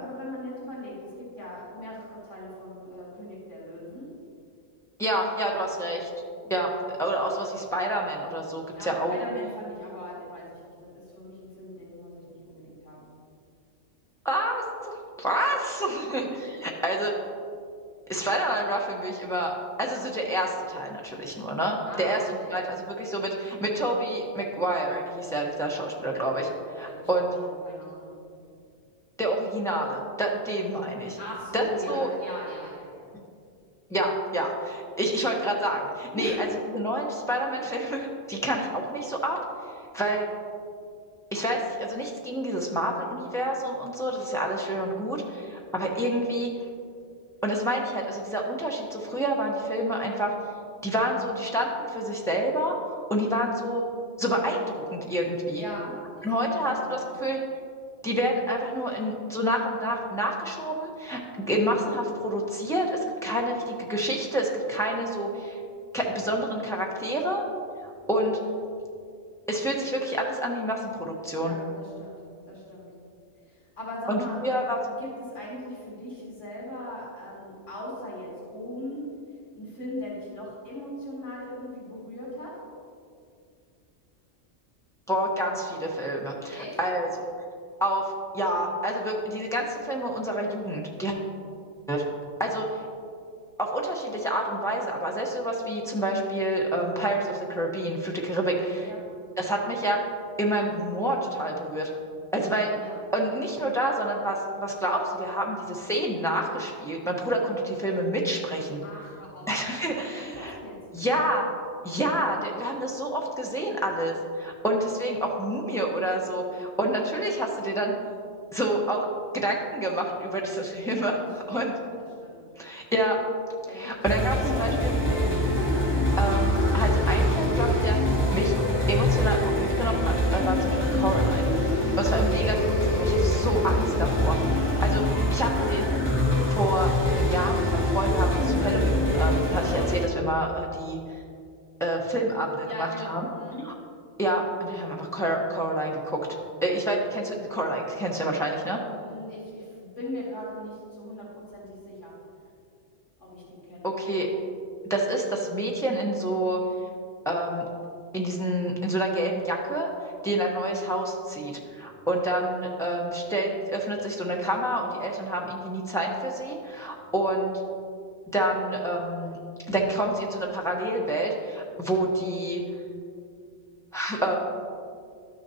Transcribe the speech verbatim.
verwendet überlegt. Es gibt ja mehrere Teile von, äh, König der Löwen. Ja, ja, du hast recht. Ja, oder auch so was wie Spider-Man oder so gibt's Ja, ja auch. Spider-Man fand ich aber, weiß ich nicht, das ist für mich 'n Film, den muss ich nicht unbedingt haben. Was? Was? Also, Spider-Man war für mich immer also so der erste Teil natürlich nur, ne? Der Ah, erste Teil, okay. also wirklich so mit mit Tobey Maguire hieß ja dieser Schauspieler, glaube ich. Und Boah, ich habe keine Ahnung. der Originale, da den meine ich. Ach Das so, ist ja, so ja, ja. ja, ja. Ich ich wollte grad sagen. Ne, also die neuen Spider-Man-Filme, die kann ich auch nicht so ab, weil ich weiß nicht, also nichts gegen dieses Marvel-Universum und so, das ist ja alles schön und gut, aber irgendwie und das meine ich halt, also dieser Unterschied zu früher waren die Filme einfach die waren so die standen für sich selber und die waren so so beeindruckend irgendwie. Ja. Und heute hast du das Gefühl, die werden einfach nur in so nach und nach nachgeschoben, g massenhaft produziert. Es gibt keine richtige Geschichte, es gibt keine so k besonderen Charaktere und es fühlt sich wirklich alles an wie Massenproduktion. Ja, das stimmt, das stimmt. Aber sag Und mal, früher war gibt es eigentlich für dich selber, ähm, außer jetzt „Omen", 'n Film, der dich noch emotional irgendwie berührt hat? Boah, ganz viele Filme. Echt? Also, auf ja, also wirk diese ganzen Filme unserer Jugend, die also auf unterschiedliche Art und Weise, aber selbst so was wie zum Beispiel, ähm, „Pirates of the Caribbean", „Fluch der Karibik", Ja. das hat mich ja in meinem Humor total berührt. Also, weil Ja. und nicht nur da, sondern was was glaubst du, wir haben diese Szenen nachgespielt. Mein Bruder konnte die Filme mitsprechen. Ach, hör auf. Das gibt's nicht. Ja, ja, d wir haben das so oft gesehen alles und deswegen auch „Mumie" oder so. Und natürlich hast du dir dann so auch Gedanken gemacht über diese Filme Ja, das und stimmt, das stimmt. ja. Und dann gab's zum Beispiel, ähm, halt einen Film, glaube ich, der mich emotional auch mitgenommen hat, äh, war zum Beispiel „Coraline". Und zwar im Negativen, ich hatte so Angst davor. Also, ich habe den vor Jahren mit meinem Freund haben wir zu Halloween, ähm, hatte ich erzählt, dass wir mal, äh, die, äh, Filmabende Ja, gemacht ja. haben. Mhm. Ja, und wir haben einfach Cora Coraline geguckt. Äh, ich weiß kennst du Coraline kennst du ja wahrscheinlich, ne? Hm, ich ich bin mir grade nicht zu hundertprozentig sicher, ob ich den kenne. Okay, das ist das Mädchen in so ähm, in diesen in so 'ner gelben Jacke, die in ein neues Haus zieht. Und dann, ähm, stellt öffnet sich so 'ne Kammer und die Eltern haben irgendwie nie Zeit für sie. Und dann, ähm dann kommt sie in so 'ne Parallelwelt, wo die, ähm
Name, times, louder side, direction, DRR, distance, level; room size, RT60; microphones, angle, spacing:
voice 1, 0.0-4.1 8.6-13.1 21.9-22.5 26.8-27.1 27.4-28.1 31.2-33.1 36.1-36.5 55.5-57.1 71.3-72.2 72.5-72.9 73.5-74.4 74.8-79.0 79.5-82.5 86.5-86.8 98.8-99.0 102.8-103.1 108.8-110.8 120.9-121.6 121.9-122.4 123.7-124.0 142.6-143.6 148.9-152.1 153.2-153.9, left 1 dB, 90° left, -7 dB, 2.6 m, -39 dB
voice 2, 5.0-6.1 6.5-6.7 7.0-9.2 14.2-17.1 18.1-19.5 19.8-22.2 22.5-27.3 29.2-31.2 31.5-32.1 33.9-39.4 39.9-40.3 41.3-46.5 47.4-50.3 50.8-52.7 53.1-53.8 54.2-55.6 56.2-57.4 58.0-65.6 65.9-67.4 67.8-68.4 69.5-71.5 74.1-74.8 85.1-87.1 87.8-88.0 88.3-91.2 91.9-92.0 92.4-92.9 93.6-98.9 99.4-100.0 100.4-101.9 102.3-102.7 103.1-108.8 109.5-110.6 110.9-111.5 111.8-117.9 118.5-119.1 119.3-121.2 121.5-121.7 122.6-123.2 123.7-125.0 126.2-128.0 128.3-128.5 128.9-131.5 132.0-134.4 134.8-135.9 136.5-141.2 141.8-143.3 143.6-143.7 144.2-146.2 146.6-148.8 153.8-154.3 154.9-156.6 157.2-157.6 158.1-159.9 160.2-167.5 168.3-169.4 169.7-172.6 173.9-174.4, right 1 dB, 5° left, -2 dB, 0.8 m, -28 dB
sound 1, 124.1-140.1, left 1 dB, 20° left, 1.5 m, -24 dB
12.0 x 6.5 x 2.8 m, 2.3 s
omnidirectional pair, 1.2 m